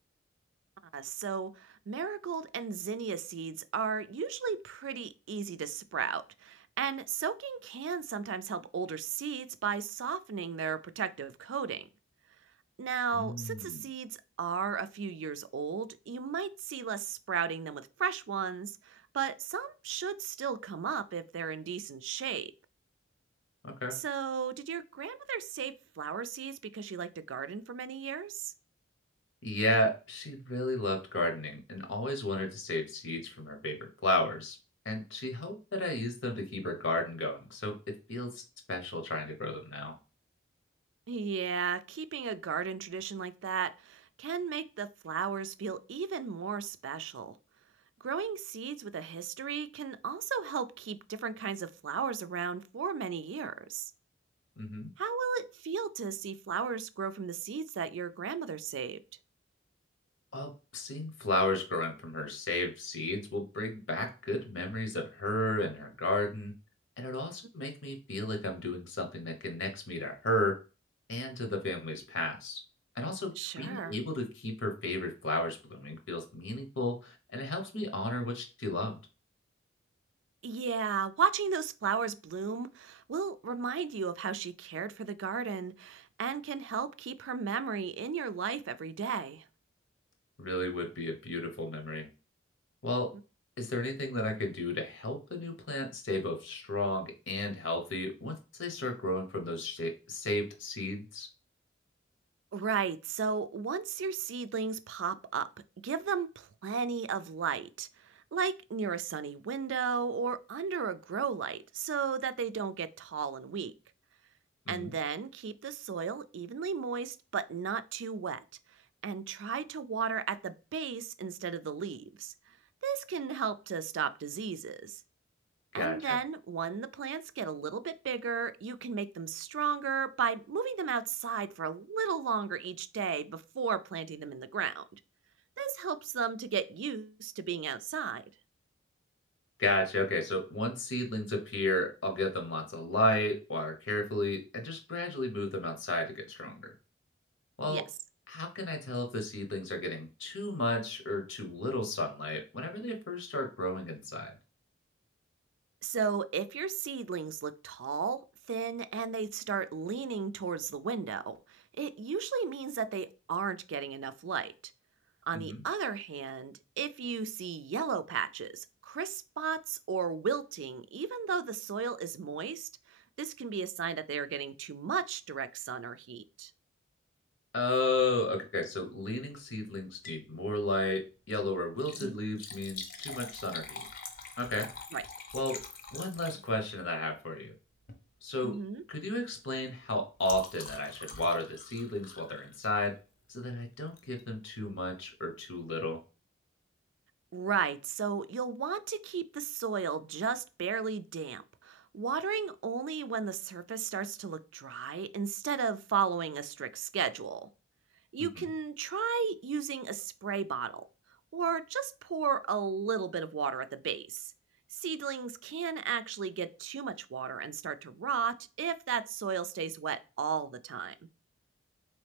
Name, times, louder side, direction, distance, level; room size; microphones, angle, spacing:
voice 1, 0.9-11.8 12.8-14.1 14.4-22.5 23.9-28.5 41.1-47.4 48.0-53.9 55.0-59.0 73.3-74.0 80.4-89.4 102.5-105.5 105.8-113.7 114.7-118.4 119.0-122.3 122.8-125.0 125.7-135.0 135.6-138.2 147.7-147.8 155.8-158.2 158.5-164.5 165.3-176.5 181.9-182.2 184.9-185.0 188.4-188.8 197.3-207.5 208.1-210.9 211.3-214.3 214.7-220.9, right 6 dB, 80° right, 0.4 m, -34 dB
voice 2, 13.1-13.8 23.6-24.0 29.4-34.6 34.8-38.4 38.7-39.9 54.6-54.9 60.3-66.5 67.0-70.6 71.1-72.6 72.9-79.0 90.4-92.1 92.8-93.1 93.6-101.3 114.7-114.9 125.7-126.2 139.6-146.7 147.6-147.8 148.3-154.4 165.3-165.6 177.5-183.8 184.4-184.7 185.3-185.6 185.9-187.5 188.2-188.5 188.9-193.0 193.3-196.0 208.2-208.4, left 1 dB, 80° left, 1.0 m, -33 dB
Liquid, 179.9-180.3 180.6-180.7 181.7-186.8 187.8-188.1 188.4-188.6 188.9-193.0 194.0-194.2 194.8-194.9 195.0-195.1, left 4 dB, 45° left, 0.6 m, -45 dB
4.1 x 3.1 x 3.3 m
head